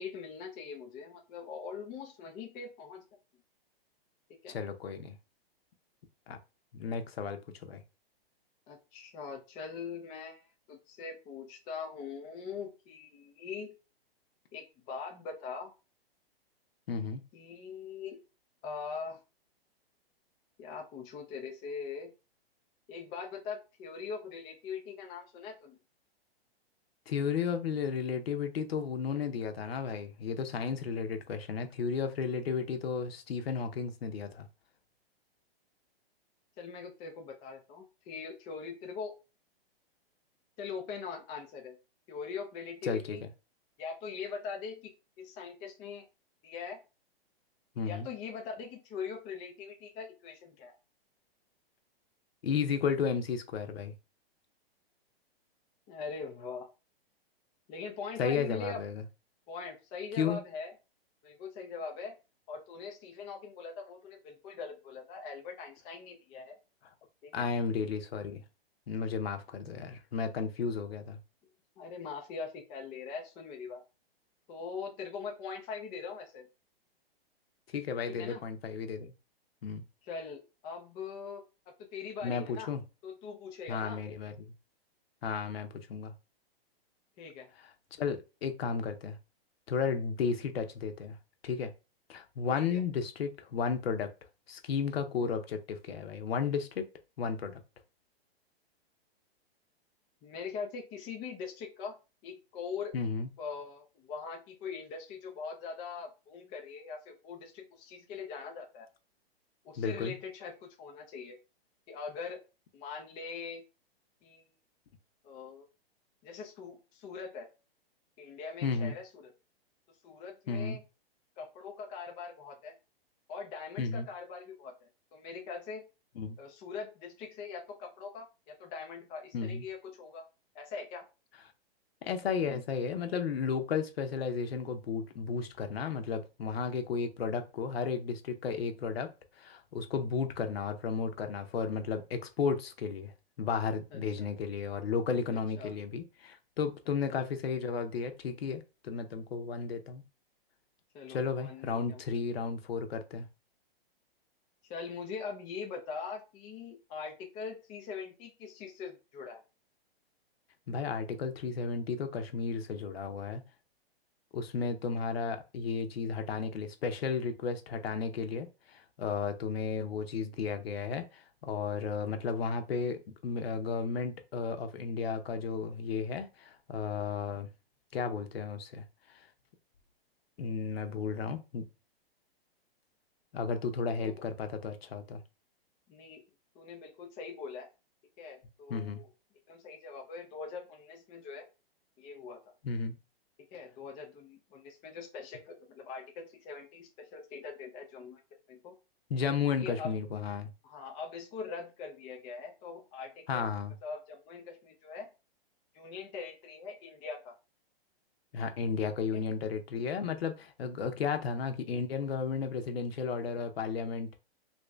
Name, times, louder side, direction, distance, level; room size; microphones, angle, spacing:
voice 1, 0.0-3.0 4.4-4.6 8.7-13.7 14.5-15.7 17.3-18.2 18.6-19.2 20.6-22.1 22.9-25.8 36.6-39.1 40.6-41.8 42.1-43.2 43.8-46.0 46.4-46.8 47.8-50.7 55.9-56.7 57.7-58.8 59.5-60.7 61.2-62.1 62.5-66.6 67.2-67.5 71.8-73.8 74.5-76.5 78.1-78.4 80.0-81.4 81.9-82.7 83.0-84.0 87.2-87.5 92.5-92.8 95.2-95.3 100.2-101.9 102.2-102.9 103.4-108.9 109.6-111.4 111.9-112.4 112.7-113.6 114.2-114.4 115.2-115.7 116.2-117.5 118.2-119.3 120.0-120.8 121.4-122.7 123.3-125.8 126.4-130.2 130.5-131.0 143.9-144.3 145.6-145.7 147.1-147.2 150.9-152.0 154.6-159.4 184.0-184.1 185.9-186.2 186.5-187.7 188.2-189.1 189.5-191.5 192.0-192.5 193.5-198.2 198.5-198.7 199.4-199.9 200.6-203.5 203.8-205.1 205.7-207.3 209.1-209.2 210.8-210.9, left 5 dB, 15° left, 0.4 m, -42 dB
voice 2, 4.5-5.1 6.3-6.4 6.7-7.8 16.9-17.2 27.1-34.5 42.8-43.2 47.8-48.1 52.4-53.9 58.2-59.0 60.2-60.4 67.3-68.4 68.9-71.2 77.7-79.1 79.6-79.8 82.2-82.8 83.7-84.5 85.2-86.1 88.0-89.2 89.7-91.2 91.4-91.7 92.1-94.1 94.5-96.8 97.2-97.6 102.9-103.3 109.8-110.1 118.6-118.9 120.5-120.8 123.8-124.1 126.2-126.4 129.3-129.6 132.0-139.1 139.4-143.1 143.4-150.0 151.1-153.3 160.7-163.4 164.3-177.5 177.9-178.8 179.1-179.2 180.4-181.6 183.3-185.2 188.7-189.0 192.6-193.0 199.1-200.5 203.3-203.7 208.3-214.1, left 5 dB, 70° left, 0.8 m, -33 dB
2.9 x 2.7 x 3.3 m
hypercardioid pair, 140°, 31 cm